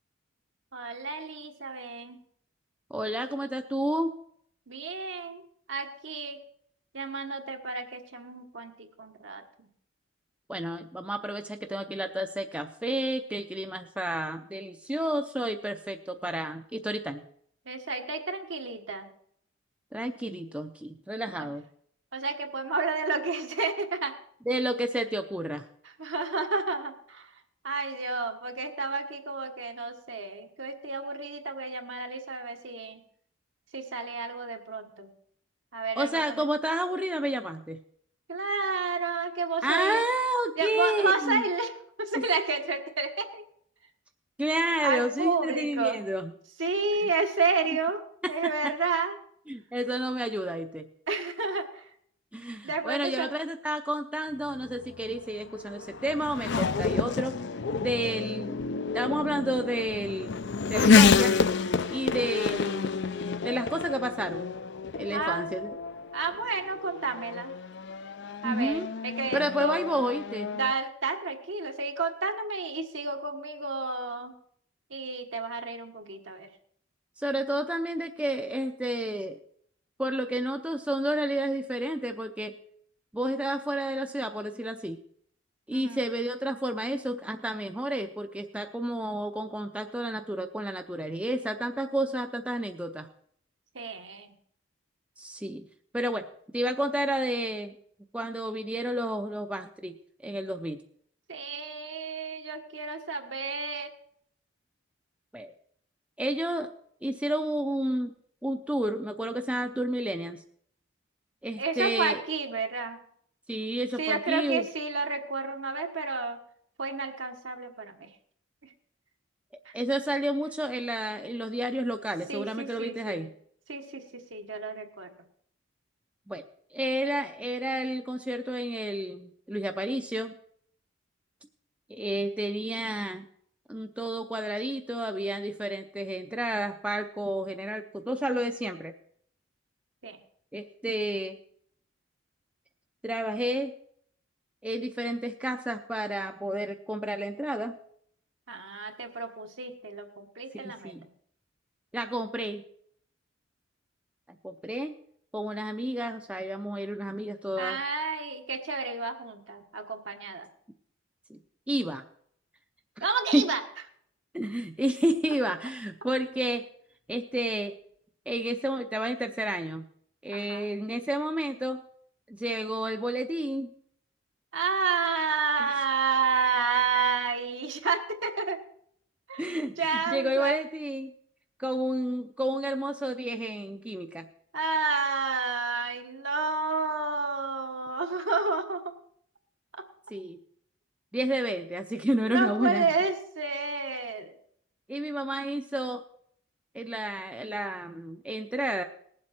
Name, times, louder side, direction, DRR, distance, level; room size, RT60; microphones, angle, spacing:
voice 1, 0.7-2.2 4.7-5.4 5.7-6.4 6.9-9.4 17.6-19.1 21.4-21.5 22.1-24.1 26.0-27.3 27.6-33.0 33.7-35.1 35.7-36.4 38.3-40.0 40.6-41.7 42.0-43.4 44.8-46.0 46.6-48.0 48.3-49.2 51.1-51.8 52.6-53.3 65.1-65.4 66.1-67.5 68.4-69.8 70.5-74.3 74.9-76.5 85.7-86.0 93.7-94.3 101.3-103.9 111.6-113.0 114.0-116.4 116.8-118.1 119.6-119.7 122.3-123.3 123.7-124.0 124.3-125.1 140.0-140.2 148.5-150.9 157.6-160.5 163.0-163.6 170.3-170.6 174.5-178.6 179.3-179.5 179.8-180.6 184.5-188.8 192.2-194.3, right 4 dB, 70° right, 4 dB, 1.5 m, -30 dB
voice 2, 2.9-4.2 10.5-17.2 19.9-21.6 24.5-25.7 36.0-37.8 39.6-41.4 42.1-42.2 44.4-46.3 48.4-48.7 49.5-50.9 52.3-57.4 57.8-60.4 60.7-61.4 61.9-62.9 63.4-64.5 65.0-65.8 68.4-68.9 69.3-70.5 77.2-79.4 80.0-82.6 83.1-85.0 85.7-93.1 95.2-95.6 95.9-97.7 98.1-99.9 100.2-100.8 105.3-105.5 106.2-106.7 107.0-108.1 108.4-110.4 111.4-112.2 113.5-114.6 119.7-123.3 126.3-126.4 126.7-130.3 131.9-133.3 133.7-138.9 140.5-141.4 143.0-143.8 144.6-147.8 150.5-151.1 151.9-152.6 154.4-154.9 155.3-157.8 161.3-161.4 161.7-162.0 163.0-163.1 163.3-163.4 164.3-166.7 167.1-167.8 168.3-169.8 170.2-171.8 172.3-173.7 179.4-181.1 181.6-184.3 190.1-190.4 191.1-192.9 194.9-196.0 196.7-198.8, right 1 dB, 5° right, 6 dB, 0.6 m, -31 dB
Race car auto racing / Accelerating revving vroom, 54.5-70.7, left 5 dB, 60° left, 0.5 m, -28 dB
19.0 x 7.6 x 4.4 m, 0.64 s
head